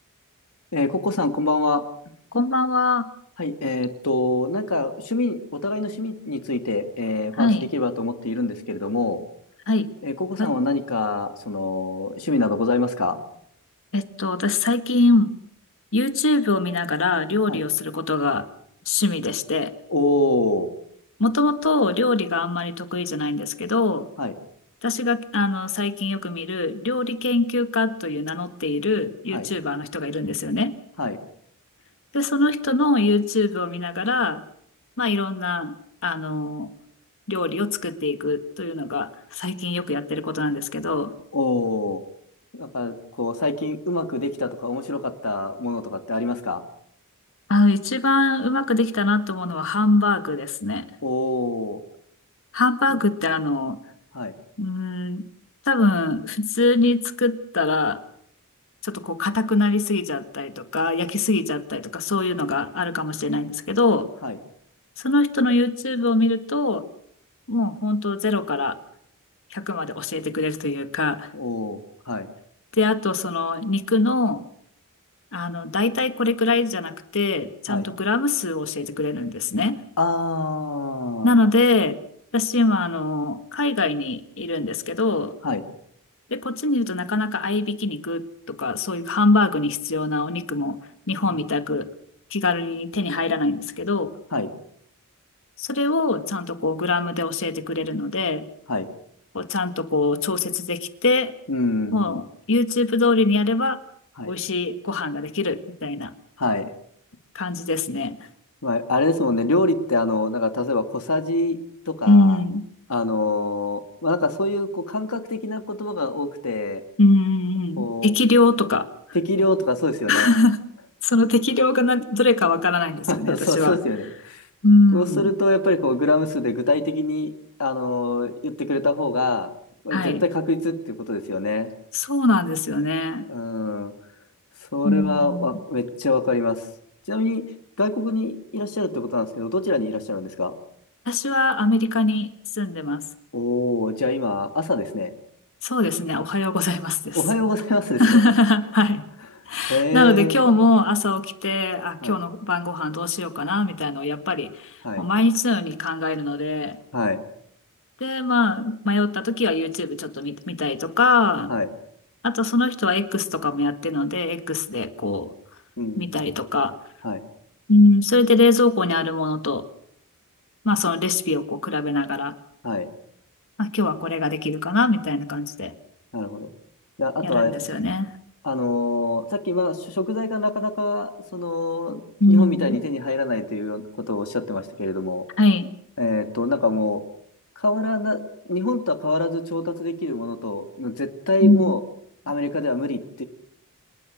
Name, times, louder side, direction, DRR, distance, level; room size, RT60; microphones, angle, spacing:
voice 1, 0.7-1.8 3.4-9.2 10.0-13.2 17.5-17.6 19.9-20.7 24.2-24.3 29.3-29.5 31.0-31.2 41.3-42.0 42.5-46.6 51.0-51.8 52.9-53.0 54.1-54.3 64.2-64.4 71.3-71.8 72.1-72.3 77.7-77.9 80.0-81.3 85.4-85.7 91.3-91.4 94.3-94.5 98.7-98.9 101.5-102.2 104.2-104.3 106.4-106.7 108.6-111.6 111.9-112.4 112.9-116.8 117.8-118.1 119.3-120.3 123.1-124.4 124.9-127.3 127.6-129.5 129.8-131.7 133.3-133.9 134.7-136.6 137.1-137.5 137.8-140.5 143.3-145.1 147.1-148.2 149.7-150.4 152.0-152.2 154.8-155.1 156.9-157.2 161.5-161.7 165.8-166.2 167.0-167.2 172.6-172.9 176.1-176.5 177.0-177.6 178.4-182.0 182.3-185.3 186.0-187.0 187.6-191.8 192.3-193.2, left 2 dB, 80° left, 8 dB, 2.2 m, -24 dB
voice 2, 2.3-3.1 7.4-7.7 9.7-9.9 10.4-10.5 13.9-15.3 15.9-18.4 18.9-19.7 21.2-24.1 24.8-30.7 32.1-34.4 35.0-35.8 36.0-36.7 37.3-41.1 47.5-50.9 52.5-53.8 54.6-55.2 55.7-58.0 58.8-64.1 65.0-66.8 67.5-68.8 69.5-71.3 72.7-74.4 75.3-79.8 81.2-82.0 82.3-85.3 86.3-90.8 91.1-91.9 92.3-94.1 95.6-98.4 99.3-101.3 101.9-103.8 104.2-106.1 107.3-108.2 112.1-112.6 117.0-118.9 120.1-120.6 121.0-123.8 124.6-125.3 129.9-130.2 131.9-133.3 134.8-135.6 141.1-143.0 145.6-147.2 148.0-149.0 149.5-156.8 158.0-161.5 162.2-165.3 166.0-166.7 167.7-169.6 170.6-172.4 173.6-175.7 177.2-178.1 182.2-182.8 185.4-185.7 191.4-191.8, left 3 dB, 65° left, 10 dB, 1.9 m, -22 dB
27.5 x 21.0 x 6.5 m, 0.67 s
head